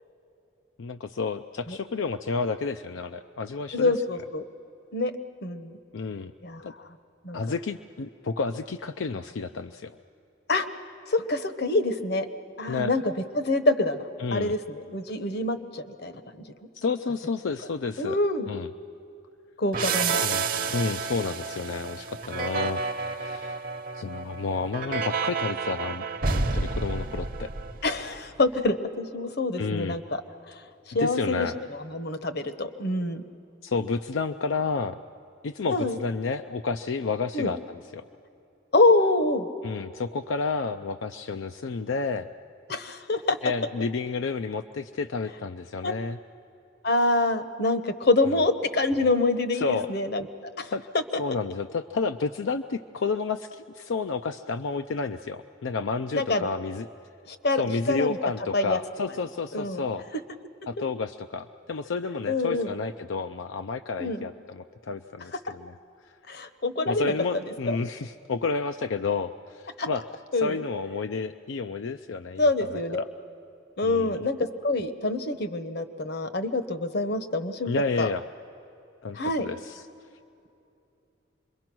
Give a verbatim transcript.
なんかそう、着ね。色料が違うだけですよね、あれ。味は一緒でそうすよね。そうそう。ね、うん。うん。いや、たなんか小豆ん、僕小豆かけるの好きだったんですよ。あ、そっかそっか、いいですね。ああ、なんね。かめっちゃ贅沢だな。うん。あれですね、宇治宇治抹茶みたいな感じのそうそうそう、そうです小豆とか。そうです。うーん。うん。豪華版だ。うん、うん、そうなんですよね、美味しかったな。そう、もう甘いものばっかり食べてたな、ほんとに子供の頃って。分かる、私もそうですね、なんうん。か、幸ですよね。せでしたね、甘いもの食べると。うん。そう、仏壇からいつも仏うん。壇にね、お菓子、和菓子があっうん。たんですよ。おおおお。うん、そこから和菓子を盗んでえ、リビングルームに持ってきて食べてたんですよね。ああ、なんか子うん。供って感じの思い出でいいですね、なんか。そう。たそうなんですよ。たただ仏壇って子供が好きそうなお菓子ってあんま置いてないんですよ。なんか饅頭なんか、とか、水ひかそう、水羊羹と光らびた硬いやつか、そうとかね。そうそうそううん。そう。砂糖菓子とか。でもそれでもね、チョイスがうんうん。ないけど、ま、甘いからいいやっうん。て思って食べてたんですけどね。怒られなかっまそれにもたんですか？うん、怒られましたけど、ま、うん。そういうのも思い出いい思い出ですよね、今そうですよね。考えたら。ううん、ん。なんかすごい楽しい気分になったな。ありがとうございました。面白いかった。やいやいや、こちらこそはい。です。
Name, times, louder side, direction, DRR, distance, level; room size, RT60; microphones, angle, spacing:
voice 1, 0.8-3.9 5.9-6.3 6.6-6.7 7.3-10.0 12.7-12.9 14.2-14.5 16.8-18.2 18.5-18.7 20.1-22.8 23.1-23.5 23.9-27.5 29.6-30.0 31.0-31.6 33.6-35.0 35.4-38.1 39.6-42.3 43.4-46.2 49.5-49.9 50.7-50.8 51.2-56.9 57.6-60.1 60.7-65.7 66.9-70.0 70.3-73.1 73.8-74.2 77.7-78.2 79.0-79.9, left 4 dB, 75° left, 7 dB, 0.5 m, -30 dB
voice 2, 3.7-4.4 4.9-5.1 5.4-5.7 6.4-6.8 7.2-7.4 10.5-10.7 11.1-12.3 12.6-14.0 14.3-16.1 18.0-18.5 19.6-20.2 27.8-30.2 30.5-30.6 30.9-31.5 31.7-33.2 35.7-36.0 37.3-37.5 38.7-39.5 42.7-43.4 45.8-45.9 46.8-50.3 50.6-50.7 56.1-56.5 57.3-58.2 58.5-58.8 59.5-59.8 62.3-62.7 64.0-64.3 66.3-67.1 67.7-67.8 69.8-69.9 70.3-70.6 72.4-73.0 73.8-77.7 78.0-78.1 79.1-79.5, left 2 dB, 55° left, 10 dB, 1.0 m, -26 dB
sound 1, 19.7-28.2, right 4 dB, 45° right, 0.9 m, -30 dB
27.0 x 22.5 x 6.1 m, 2.8 s
head